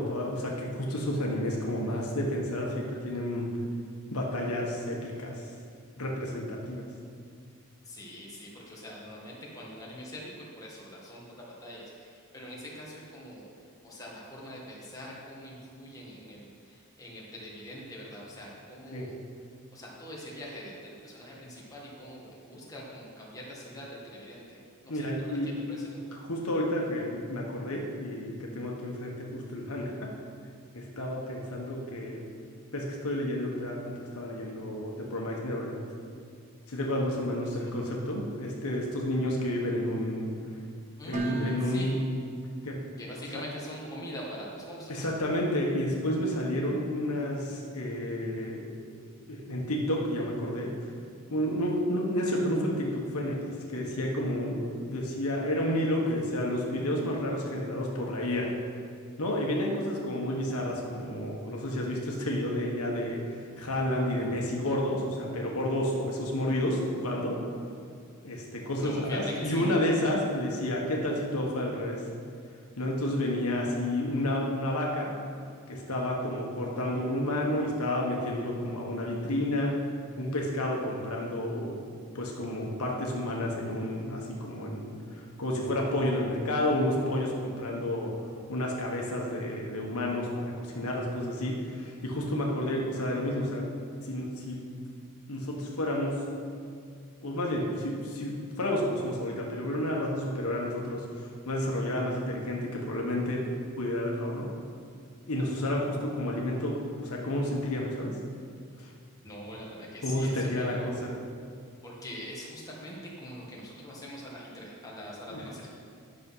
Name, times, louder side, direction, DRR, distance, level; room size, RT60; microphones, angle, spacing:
voice 1, 0.0-3.5 4.1-5.5 6.0-6.9 18.9-19.1 24.9-25.5 26.1-30.1 30.7-32.2 32.7-35.8 36.7-40.3 41.1-42.0 42.6-42.8 43.3-43.4 44.9-48.8 49.3-50.7 51.3-53.4 53.7-58.5 59.2-67.4 68.2-72.0 72.8-75.1 75.7-79.8 80.2-81.8 82.1-93.6 94.0-94.7 95.3-96.2 97.2-103.4 103.8-104.5 105.3-108.2 108.8-108.9 110.0-111.1 115.3-115.4, left 1 dB, 75° left, -1 dB, 1.5 m, -30 dB
voice 2, 7.9-13.5 13.8-19.2 19.7-24.6 24.8-26.0 37.3-38.0 41.0-42.0 43.0-45.1 68.8-69.8 109.2-111.1 111.8-115.7, equal, 15° left, -5 dB, 1.9 m, -43 dB
Dishes pots and pans, 41.1-43.2, right 5 dB, 35° right, 1.2 m, -37 dB
10.5 x 6.5 x 5.6 m, 2.2 s
head